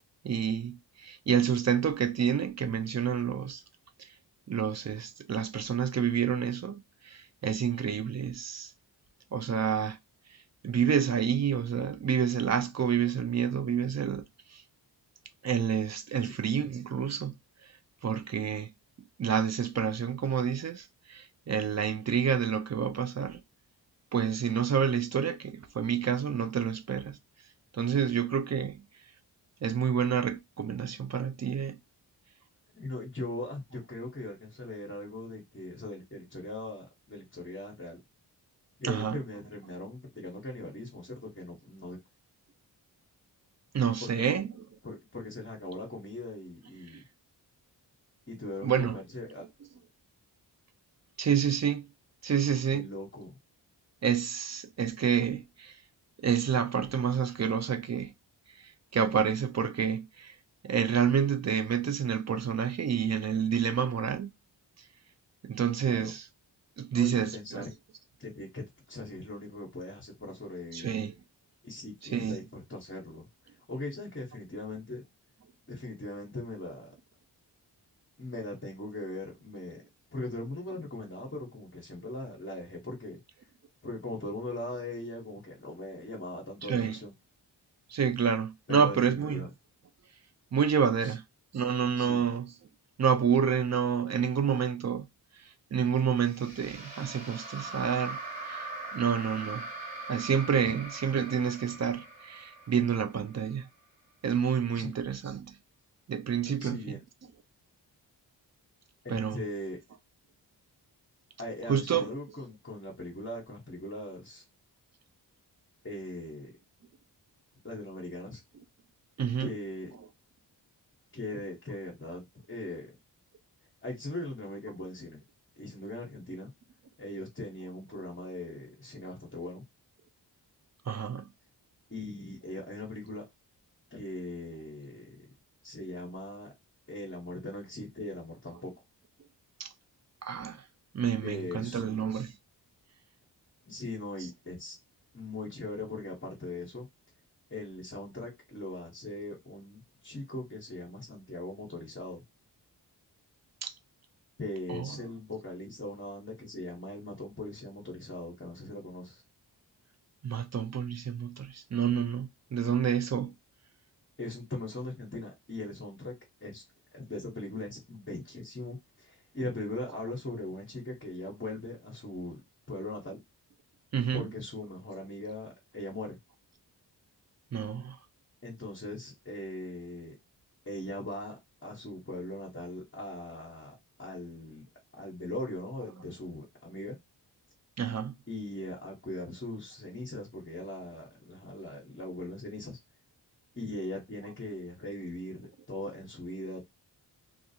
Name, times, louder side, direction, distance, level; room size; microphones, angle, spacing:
voice 1, 0.2-3.6 4.5-8.7 9.3-10.0 10.6-14.3 14.5-14.6 15.4-17.3 18.0-18.7 19.2-23.4 24.1-27.2 27.7-28.8 29.6-31.8 38.8-39.2 43.7-44.5 48.6-49.0 51.2-51.9 52.2-52.9 54.0-55.8 56.2-58.1 58.9-60.3 60.6-64.3 65.4-66.3 66.8-67.7 70.7-71.1 72.1-72.4 86.7-86.9 87.9-89.5 90.5-91.2 91.5-92.5 93.0-95.1 95.7-98.2 98.5-99.7 100.1-103.7 104.2-105.6 106.1-107.0 109.1-109.4 111.7-112.1 119.2-119.5 130.9-131.3 139.6-139.7 140.2-140.6 140.9-142.3 153.6-153.7 154.7-154.9 160.2-163.3 173.9-174.3 177.5-178.0 187.8-188.2, right 7 dB, 40° right, 0.4 m, -29 dB
voice 2, 32.7-38.0 38.8-42.0 44.0-44.4 44.8-47.0 48.3-49.4 52.7-53.4 65.8-66.1 66.9-67.7 68.2-70.9 71.6-73.3 73.7-75.0 75.7-76.9 78.2-79.8 80.1-83.2 83.8-87.1 88.7-89.5 91.0-91.2 92.0-92.3 100.6-100.7 101.7-101.8 104.7-104.9 106.5-107.0 109.0-109.8 111.4-114.4 115.8-116.5 117.6-118.4 119.4-119.9 121.1-122.9 123.8-125.2 125.6-126.5 127.0-129.6 131.9-133.3 133.9-135.1 135.6-136.5 136.9-138.7 141.2-141.8 143.6-144.8 145.1-146.9 147.5-152.2 154.4-159.2 164.2-166.6 166.9-172.4 172.7-173.2 174.1-176.2 178.4-180.2 180.6-184.7 184.9-187.0 188.3-192.8 193.5-196.6, left 1 dB, 30° left, 1.1 m, -40 dB
sound 1, 96.2-103.5, right 3 dB, 15° right, 1.7 m, -41 dB
2.4 x 2.3 x 2.7 m
cardioid pair, 65°, 42 cm